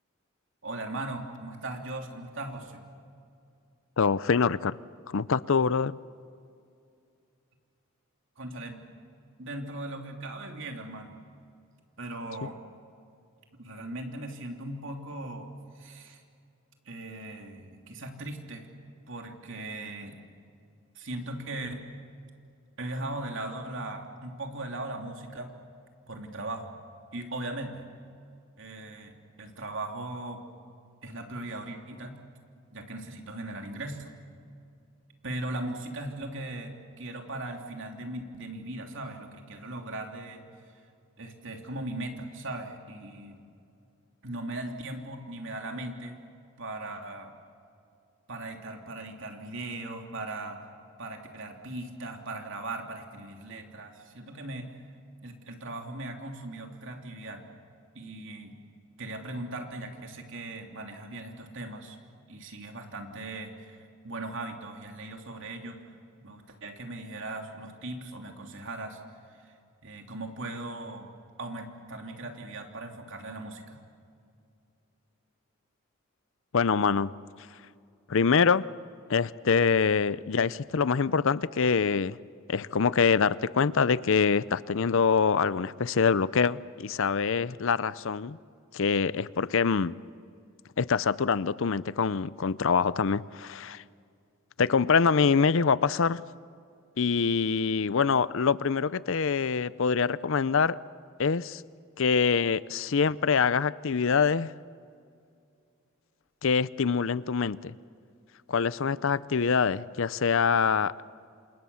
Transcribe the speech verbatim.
Hola hermano, ¿cómo estás, Josh? ¿Cómo estás, José? Todo fino, Ricardo. ¿Cómo estás tú, brother? Cónchale, dentro de lo que cabe bien, hermano, Sí. pero realmente me siento un poco eh, quizás triste porque siento que he dejado de lado la, un poco de lado la música por mi trabajo. Y obviamente, eh, el trabajo es la prioridad ahorita, ya que necesito generar ingresos. Pero la música es lo que quiero para el final de mi, de mi vida, ¿sabes? Lo que quiero lograr de, este, es como mi meta, ¿sabes? Y no me da el tiempo ni me da la mente para, para editar, para editar videos, para, para crear pistas, para grabar, para escribir letras. Siento que me, el, el trabajo me ha consumido creatividad y quería preguntarte, ya que sé que manejas bien estos temas y sigues bastante buenos hábitos y has leído sobre ello, me gustaría que me dijeras unos tips o me aconsejaras eh, cómo puedo aumentar mi creatividad para enfocarle a la música. Bueno, mano. Primero, este, ya hiciste lo más importante que es como que darte cuenta de que estás teniendo alguna especie de bloqueo y sabes la razón que es porque mm, estás saturando tu mente con, con trabajo también. Te comprendo, a mí me llegó a pasar y bueno, lo primero que te podría recomendar es que siempre hagas actividades que estimulen tu mente. ¿Cuáles son estas actividades? Ya sea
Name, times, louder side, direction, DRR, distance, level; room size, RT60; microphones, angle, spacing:
voice 1, 0.6-2.8 8.4-8.9 9.4-11.2 12.0-12.6 13.5-15.5 15.8-16.2 16.9-18.7 19.1-20.2 20.9-21.8 22.8-25.5 26.1-26.7 27.1-27.8 28.6-30.4 31.0-32.2 32.7-34.1 35.2-40.4 41.2-43.4 44.2-46.2 46.6-47.3 48.3-50.6 51.0-54.7 55.2-57.5 57.9-58.6 59.0-62.0 62.3-63.8 64.0-65.8 66.2-69.0 69.4-69.5 69.8-71.1 71.4-73.8, right 2 dB, 60° right, 3 dB, 3.2 m, -38 dB
voice 2, 4.0-4.8 5.1-6.0 12.4-12.5 76.5-77.1 78.1-78.6 79.1-82.2 82.5-88.4 88.7-90.0 90.8-93.8 94.6-96.2 97.0-100.8 101.2-101.6 102.0-104.5 106.4-107.7 108.5-110.9, left 5 dB, 65° left, 18 dB, 0.6 m, -25 dB
28.5 x 27.5 x 7.2 m, 2.4 s
head